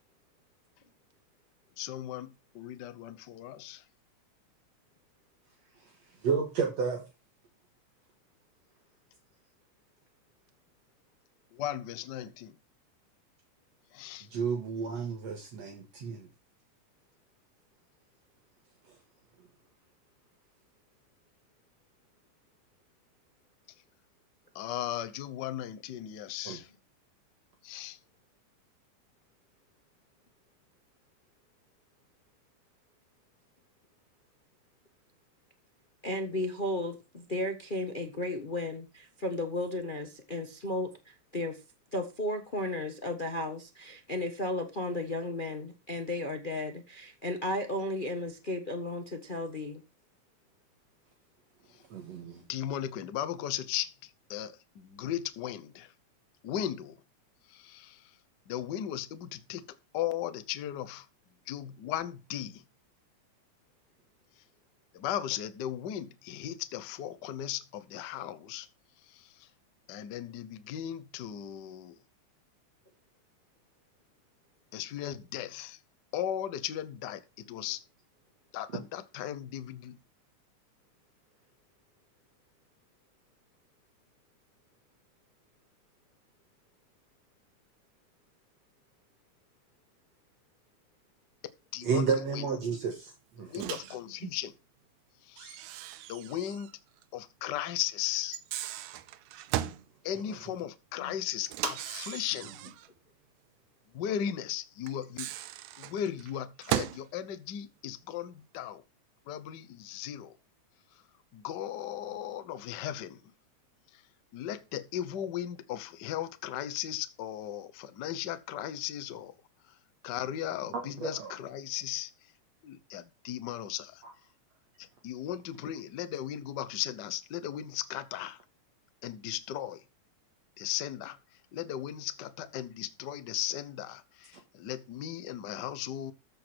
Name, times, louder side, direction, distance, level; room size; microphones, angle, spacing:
voice 1, 1.8-3.8 11.5-12.5 13.9-14.3 24.5-26.7 27.6-28.0 52.5-55.9 56.4-57.0 57.5-58.0 58.5-59.6 59.9-61.1 61.5-62.6 64.9-68.7 69.1-69.5 69.9-72.0 74.7-75.8 76.1-77.8 78.5-80.0 91.7-92.4 93.4-94.5 95.2-95.6 96.1-96.7 97.1-98.4 100.0-102.5 103.9-105.3 105.8-108.8 109.3-110.3 111.3-113.2 113.9-114.0 114.3-119.3 120.0-122.1 122.6-124.0 124.8-128.4 129.0-129.8 130.6-131.2 131.5-136.1, left 11 dB, 85° left, 0.9 m, -37 dB
voice 2, 6.2-7.0 14.3-16.3 26.5-26.6 51.9-52.4 91.8-93.1 93.4-93.7 121.0-121.3, right 5 dB, 65° right, 2.9 m, -31 dB
voice 3, 36.0-41.6 41.9-49.8 101.0-101.1, left 1 dB, 65° left, 0.5 m, -34 dB
Microwave oven, 93.5-94.0 95.4-96.7 97.0-97.1 98.2-99.8 101.5-102.9 104.9-107.1, right 13 dB, 85° right, 2.1 m, -37 dB
14.0 x 5.2 x 6.1 m
omnidirectional pair, 3.3 m